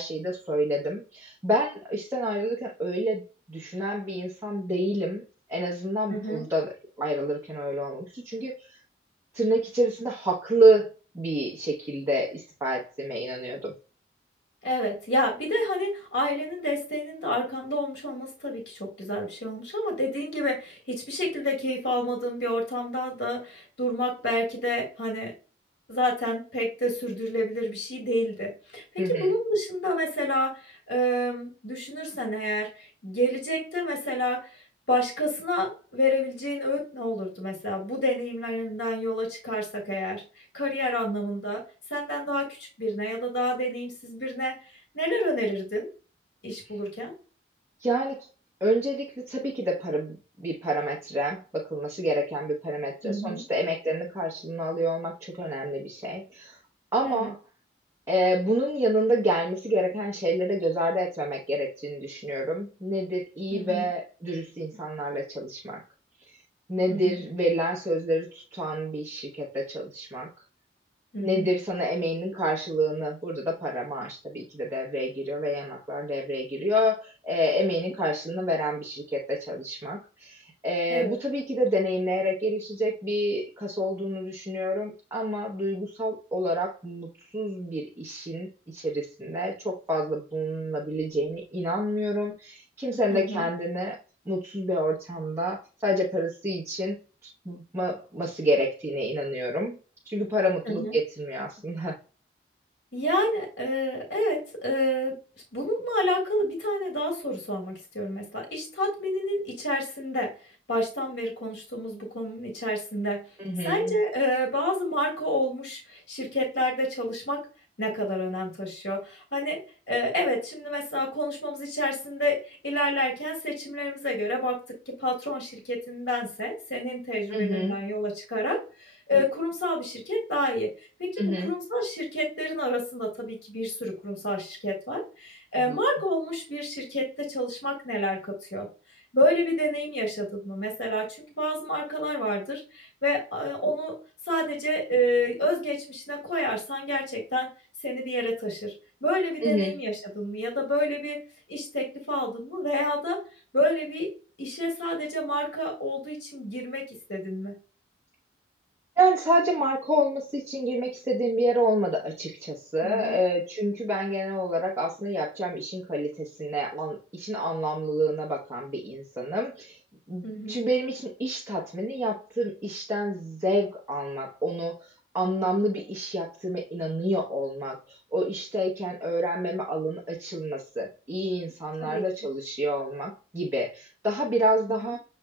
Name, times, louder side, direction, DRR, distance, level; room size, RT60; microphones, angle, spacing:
voice 1, 0.0-3.2 3.5-5.2 5.5-8.8 9.3-10.9 11.1-13.7 29.0-29.3 47.8-48.3 48.6-56.6 56.9-57.4 58.1-65.8 66.3-66.4 66.7-70.3 71.2-94.0 94.3-99.8 100.0-102.0 113.4-114.0 127.3-127.8 131.2-131.5 135.7-135.8 149.4-149.7 159.0-169.8 170.1-185.0, right 1 dB, 15° right, -4 dB, 1.0 m, -28 dB
voice 2, 6.1-6.4 14.6-25.3 25.9-34.6 34.9-40.2 40.5-41.6 41.9-44.6 44.9-45.9 46.4-47.1 53.0-53.4 57.0-57.3 63.5-63.8 66.9-67.2 71.1-71.5 80.9-81.2 93.1-93.4 100.7-100.9 102.9-105.2 105.5-110.3 110.7-113.3 113.6-117.4 117.8-119.6 119.9-130.7 131.0-138.7 139.1-143.9 144.3-147.5 147.8-148.7 149.0-151.2 151.5-153.2 153.5-154.1 154.4-157.6 162.8-163.2 170.2-170.6 181.8-182.0 184.8-184.9, equal, 80° left, 1 dB, 1.8 m, -29 dB
7.0 x 3.3 x 2.2 m, 0.34 s
head